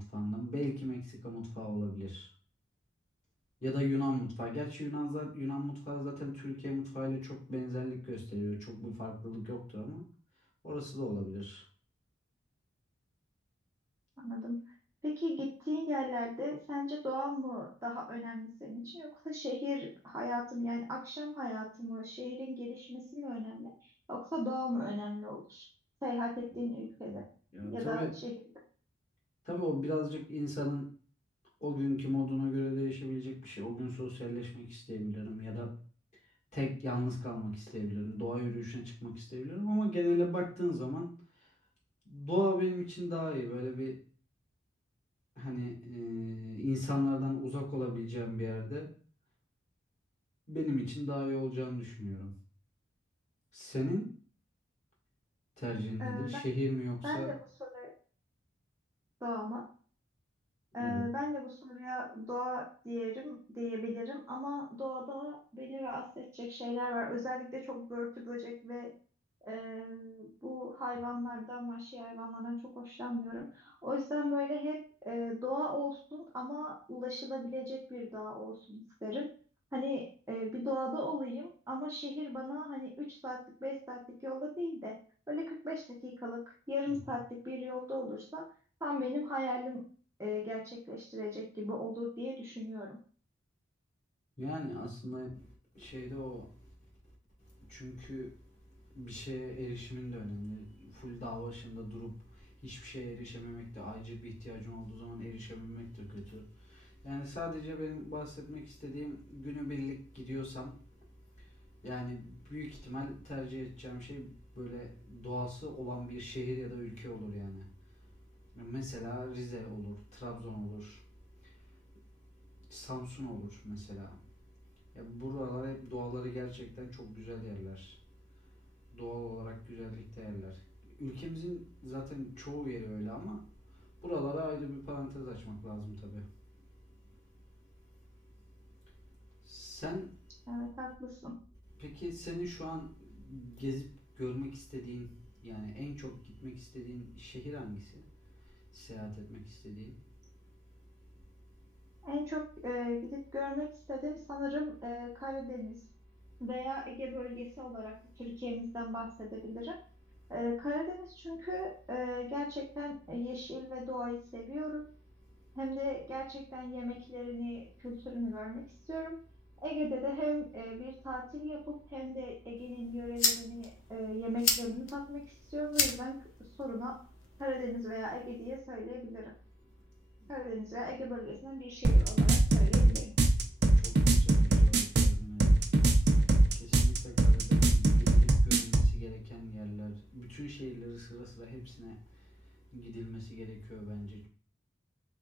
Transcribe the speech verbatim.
mutfağından. Belki Meksika mutfağı olabilir. Ya da Yunan mutfağı. Gerçi Yunan, Yunan mutfağı zaten Türkiye mutfağıyla çok benzerlik gösteriyor. Çok bir farklılık yoktur ama orası da olabilir. Anladım. Peki gittiğin yerlerde sence doğa mı daha önemli senin için yoksa şehir hayatı mı yani akşam hayatı mı, şehrin gelişmesi mi önemli yoksa doğa mı önemli olur? Seyahat ettiğin ülkede Ya ya da tabii şehirde. tabii o birazcık insanın o günkü moduna göre değişebilecek bir şey. O gün sosyalleşmek isteyebilirim ya da tek yalnız kalmak isteyebilirim. Doğa yürüyüşüne çıkmak isteyebilirim ama genele baktığın zaman doğa benim için daha iyi. Böyle bir hani e, insanlardan uzak olabileceğim bir yerde benim için daha iyi olacağını düşünüyorum. Senin tercihin Ee, nedir? ben, Şehir mi ben de yoksa bu soruya doğa mı? Ee, evet. Ben de bu soruya doğa diyelim, diyebilirim ama doğada beni rahatsız edecek şeyler var. Özellikle çok börtü böcek ve e, bu hayvanlardan, vahşi hayvanlardan çok hoşlanmıyorum. O yüzden böyle hep e, doğa olsun ama ulaşılabilecek bir doğa olsun isterim. Hani e, bir doğada olayım ama şehir bana hani üç saatlik, beş saatlik yolda değil de böyle kırk beş dakikalık, yarım saatlik bir yolda olursa tam benim hayalim e, gerçekleştirecek gibi olur diye düşünüyorum. Yani aslında şeyde o çünkü bir şeye erişimin de önemli. Full dağ başında durup hiçbir şeye erişememek de acil bir ihtiyacın olduğu zaman erişememek de kötü. Yani sadece benim bahsetmek istediğim günübirlik gidiyorsam yani büyük ihtimal tercih edeceğim şey böyle doğası olan bir şehir ya da ülke olur yani. Mesela Rize olur, Trabzon olur, Samsun olur mesela. Ya buralar hep doğaları gerçekten çok güzel yerler. Doğal olarak güzellikte yerler. Ülkemizin zaten çoğu yeri öyle ama buralara ayrı bir parantez açmak lazım tabii. Sen Evet, haklısın. peki senin şu an gezip görmek istediğin yani en çok gitmek istediğin şehir hangisi? Seyahat etmek istediğin? En çok e, gidip görmek istediğim sanırım e, Karadeniz veya Ege bölgesi olarak Türkiye'mizden bahsedebilirim. E, Karadeniz çünkü e, gerçekten yeşil ve doğayı seviyorum. Hem de gerçekten yemeklerini, kültürünü görmek istiyorum. Ege'de de hem e, bir tatil yapıp hem de Ege'nin yörelerini, e, yemeklerini tatmak istiyorum. O yüzden soruna Karadeniz veya Ege diye söyleyebilirim. Karadeniz veya Ege bölgesinden bir şehir olarak söyleyebilirim. Çok güzel bir cevap verdin. Evet. Kesinlikle Karadeniz gidilip görülmesi gereken yerler. Bütün şehirleri sıra sıra hepsine gidilmesi gerekiyor bence.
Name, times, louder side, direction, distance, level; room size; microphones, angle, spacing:
voice 1, 0.0-2.3 3.6-10.0 10.6-11.6 27.1-27.2 27.5-28.1 29.4-30.8 31.6-35.7 36.5-41.1 42.0-43.9 45.4-48.9 50.5-52.3 53.5-54.1 55.6-57.3 60.8-61.1 94.4-95.5 95.7-96.5 97.7-98.3 98.9-110.7 111.4-111.5 111.8-117.7 118.5-121.0 121.4-121.5 122.7-124.2 124.9-127.9 128.9-130.6 131.0-133.4 133.7-136.3 139.4-140.1 141.8-143.9 144.2-145.1 145.4-148.0 148.7-149.9 180.2-180.3 183.7-185.7 186.5-192.0 192.7-194.3, left 1 dB, 35° left, 1.5 m, -38 dB
voice 2, 14.2-14.6 15.0-25.7 26.0-27.3 27.6-28.3 56.0-56.4 57.0-57.9 59.2-59.6 60.7-68.9 69.4-79.3 79.7-85.0 85.3-86.4 86.7-88.5 88.8-89.8 90.2-93.0 140.5-141.3 152.0-155.8 156.4-159.8 160.3-164.9 165.6-169.2 169.6-176.2 176.6-177.0 177.4-179.3 180.3-183.1, left 1 dB, 15° right, 0.7 m, -38 dB
sound 1, 172.6-178.6, left 4 dB, 85° left, 0.7 m, -36 dB
sound 2, 181.8-188.9, right 2 dB, 55° right, 0.5 m, -23 dB
3.9 x 3.7 x 2.3 m
head